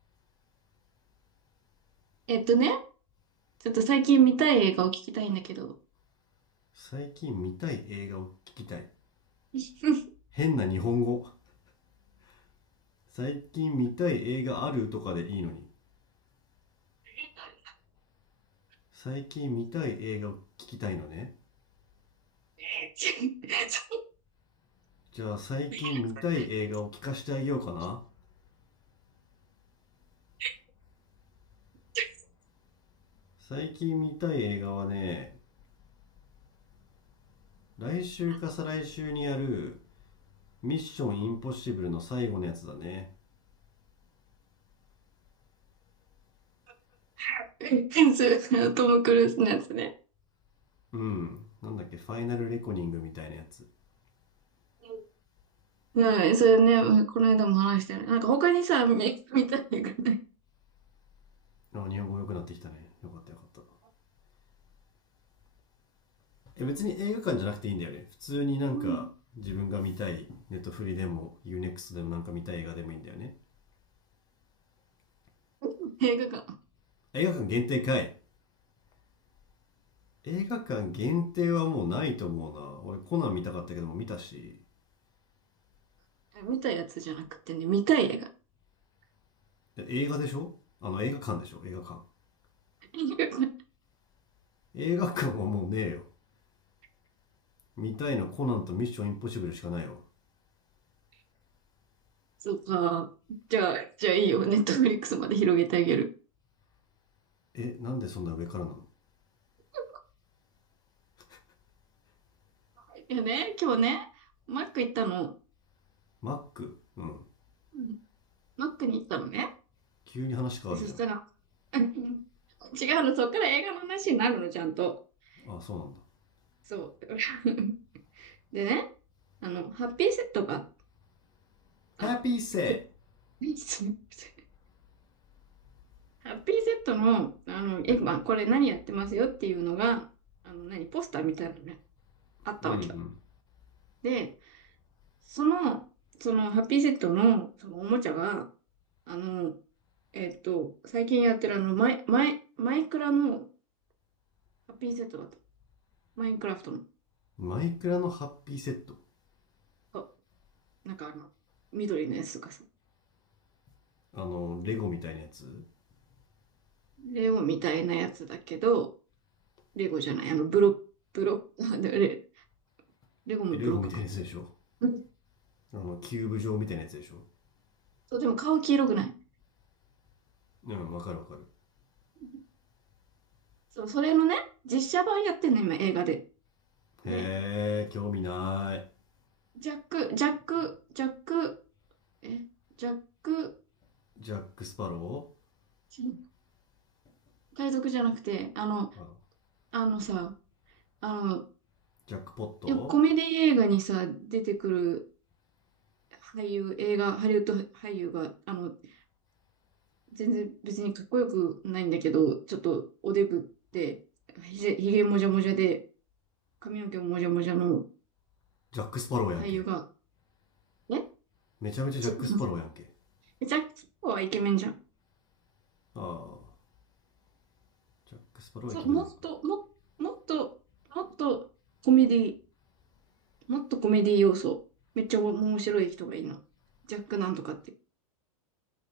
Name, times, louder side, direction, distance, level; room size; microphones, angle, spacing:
voice 1, 2.3-2.8 3.6-5.7 9.5-10.0 17.2-17.5 22.6-24.0 25.7-26.0 30.4-30.5 32.0-32.1 47.2-49.9 54.8-55.0 55.9-60.2 68.7-69.0 75.6-76.4 86.4-88.3 92.9-93.5 102.4-103.1 103.5-106.1 109.7-109.8 113.1-114.0 114.5-115.3 117.7-117.9 118.6-119.5 120.7-121.2 121.7-122.2 122.7-124.9 126.7-127.7 128.2-128.8 129.4-130.6 132.0-132.1 133.4-133.9 134.2-134.3 136.2-140.0 140.5-141.7 142.5-142.8 144.0-144.3 145.3-145.8 146.2-148.4 149.1-149.5 150.1-150.7 150.9-152.3 152.6-153.4 154.8-155.3 156.2-156.8 159.9-160.0 160.9-161.2 161.7-162.6 167.0-168.9 169.8-170.7 171.1-172.2 173.3-173.8 174.8-175.0 178.1-179.1 182.2-182.3 183.8-186.2 187.0-187.3 189.6-190.7 191.0-191.5 192.2-192.4 192.8-193.0 193.2-193.5 196.0-196.2 197.6-198.9 199.7-200.3 201.0-201.4 202.7-205.0 206.2-208.7 210.2-213.4 213.7-214.0 214.4-215.8 216.6-217.8 219.4-219.8 220.9-221.0 222.0-222.4 223.4-223.6 224.0-224.7 228.7-229.6 230.0-230.5 230.9-231.4 231.8-232.3 233.5-234.5 235.0-236.4 236.9-237.7, right 7 dB, 40° right, 0.5 m, -27 dB
voice 2, 6.8-8.3 8.6-8.9 10.4-11.3 13.1-15.7 18.9-21.3 25.1-28.0 33.4-35.4 37.8-39.8 40.6-43.1 50.9-53.5 61.7-63.6 66.6-69.1 69.4-73.4 77.1-78.1 80.2-84.5 89.8-90.5 90.8-92.0 94.7-96.1 97.8-100.0 107.5-108.9 111.3-111.4 116.2-117.2 120.1-121.0 125.4-126.0 132.0-132.8 142.6-143.1 157.4-159.0 164.1-165.6 173.5-174.5 175.7-177.2 180.6-181.4 187.0-188.8 194.2-195.3 199.0-199.1 202.1-203.0 218.7-219.7 221.6-222.7 225.9-226.5 228.1-229.1, left 4 dB, 20° left, 0.4 m, -33 dB
2.9 x 2.7 x 2.8 m
hypercardioid pair, 105°, 18 cm